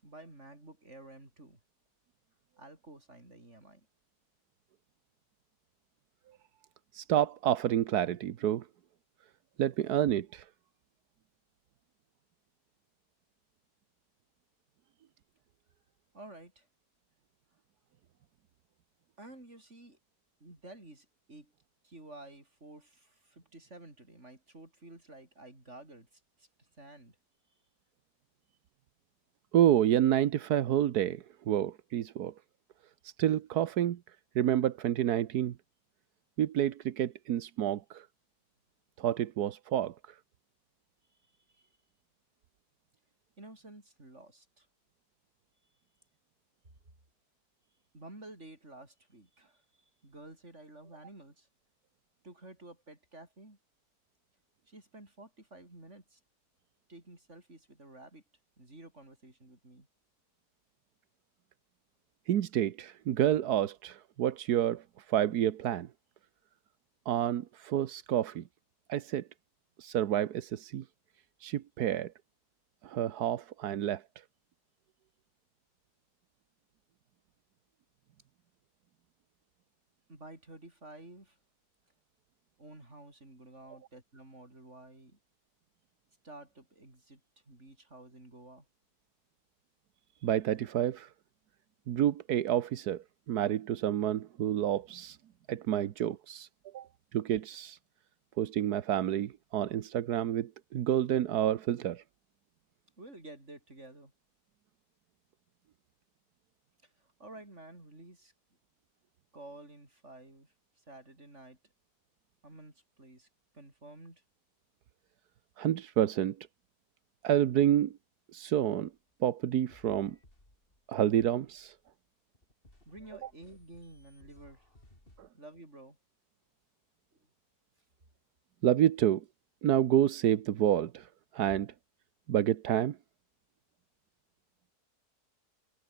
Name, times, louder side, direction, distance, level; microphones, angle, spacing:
voice 1, 0.0-1.6 2.6-3.9 16.1-16.7 19.2-20.0 20.4-21.5 21.8-27.2 41.1-41.7 43.4-44.7 47.9-51.5 52.2-53.6 54.7-56.2 56.9-58.2 58.6-59.9 80.1-81.4 82.6-85.2 86.2-87.2 87.5-88.7 96.6-96.8 103.0-104.1 106.8-108.3 109.3-111.6 112.4-113.3 113.5-114.2 122.9-124.7 125.3-126.0 127.1-127.3, right 2 dB, 50° right, 6.6 m, -52 dB
voice 2, 6.9-8.7 9.6-10.4 29.5-32.3 33.0-34.0 34.3-35.5 36.4-38.1 39.0-39.9 62.3-65.9 67.1-68.4 68.9-69.2 69.8-70.8 71.4-72.1 72.8-74.0 90.2-91.1 91.9-95.2 95.5-96.5 96.7-96.9 97.1-97.8 98.4-102.0 115.6-116.4 117.2-117.9 118.3-118.9 119.2-120.2 120.9-121.7 125.2-125.3 128.6-129.2 129.6-131.7 132.3-133.0, right 11 dB, 85° right, 1.5 m, -29 dB
sound 1, 118.9-119.0 119.7-120.9 121.2-121.9 122.3-125.3, left 1 dB, 35° left, 6.8 m, -61 dB
omnidirectional pair, 1.6 m